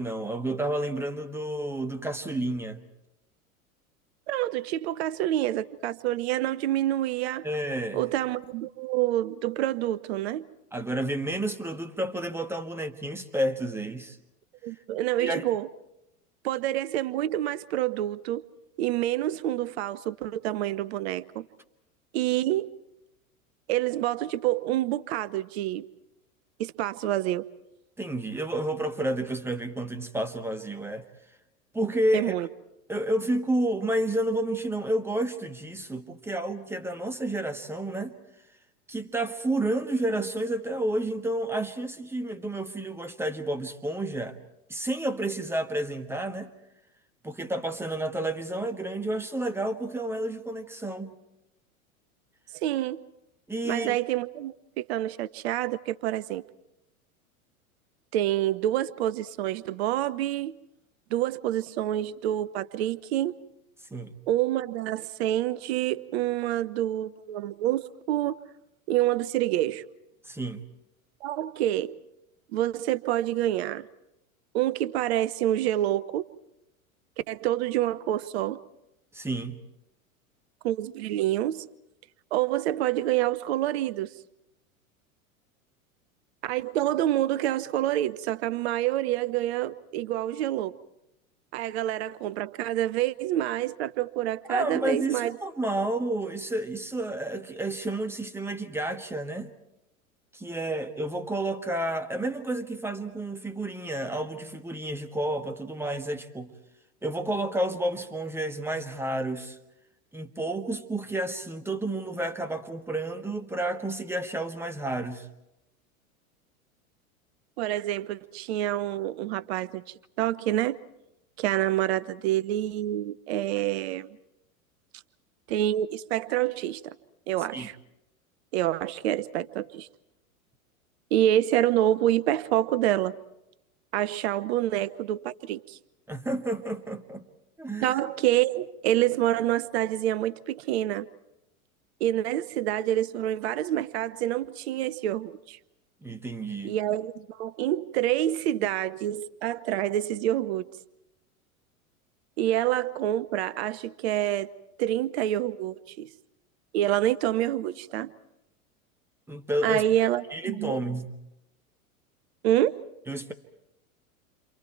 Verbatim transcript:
Não, eu tava lembrando do, do Caçulinha. Pronto, tipo caçulinha, só que o caçulinha não diminuía o É, tamanho do, do produto, né? agora vem menos produto pra poder botar um bonequinho esperto, ex. Não, e E a- tipo, poderia ser muito mais produto e menos fundo falso pro tamanho do boneco. E eles botam, tipo, um bocado de espaço vazio. Entendi. Eu vou eu vou procurar depois pra ver quanto de espaço vazio é. É Porque muito. eu, eu fico. Mas eu não vou mentir, não. Eu gosto disso, porque é algo que é da nossa geração, né? Que tá furando gerações até hoje. Então, a chance de, do meu filho gostar de Bob Esponja, sem eu precisar apresentar, né? Porque tá passando na televisão é grande. Eu acho isso legal porque é um elo de conexão. Sim. Mas aí E. tem muita gente ficando chateada, porque, por exemplo, tem duas posições do Bob, duas posições do Patrick, Sim. uma da Sandy, uma do Molusco e uma do Siriguejo. Sim. Só que você pode ganhar um que parece um geloco, que é todo de uma cor só, Sim. com os brilhinhos, ou você pode ganhar os coloridos. Aí todo mundo quer os coloridos, só que a maioria ganha igual o geloco. Aí a galera compra cada vez mais para procurar Ah, cada mas vez isso é mais. normal. Isso, isso é, é, chamam de sistema de gacha, né? Que é, eu vou colocar. É a mesma coisa que fazem com figurinha, álbum de figurinhas de Copa, tudo mais. É tipo, eu vou colocar os Bob Esponjas mais raros em poucos, porque assim todo mundo vai acabar comprando pra conseguir achar os mais raros. Por exemplo, tinha um, um rapaz no TikTok, né? Que a namorada dele é, tem espectro autista, eu acho. Sim. Eu acho que era espectro autista. E esse era o novo hiperfoco dela, achar o boneco do Patrick. Só que eles moram numa cidadezinha muito pequena. E nessa cidade eles foram em vários mercados e não tinha esse iogurte. E Entendi. aí eles vão em três cidades atrás desses iogurtes. E ela compra, acho que é trinta iogurtes. E ela nem toma iogurte, tá? Então, eu espero Aí ela. que ele tome. Hum? Eu espero.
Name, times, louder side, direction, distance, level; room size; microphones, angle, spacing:
voice 1, 0.0-2.8 7.4-8.0 10.7-14.2 15.2-15.4 28.0-31.0 31.7-32.3 32.9-38.2 38.9-44.4 44.7-46.5 47.2-51.1 53.5-54.0 63.9-64.1 70.3-70.6 79.1-79.6 94.5-99.5 100.3-106.5 107.0-109.6 110.1-115.3 127.5-127.7 136.1-137.2 137.6-137.9 146.0-146.7 148.6-148.7 159.3-159.8 160.3-161.1 163.1-163.3, right 1 dB, 5° right, 1.4 m, -30 dB
voice 2, 4.3-7.5 7.9-10.5 14.6-15.7 16.4-18.4 18.8-21.5 22.1-22.7 23.7-25.9 26.6-27.4 32.1-32.5 52.6-53.0 53.6-56.4 58.1-60.6 61.1-63.4 64.3-68.3 68.9-69.9 71.2-72.0 72.5-73.9 74.5-76.2 77.3-78.6 80.6-81.6 82.3-84.1 86.4-90.7 91.5-95.4 117.6-119.8 120.2-120.8 121.4-124.1 125.5-126.9 127.3-127.8 128.5-129.9 131.1-133.1 133.9-135.8 137.8-141.1 142.0-145.6 146.6-150.6 152.4-154.5 154.8-156.1 156.7-158.1 159.6-160.8 162.4-162.7, right 13 dB, 45° right, 0.9 m, -27 dB
29.5 x 27.5 x 4.6 m
figure-of-eight pair, 90°, 43 cm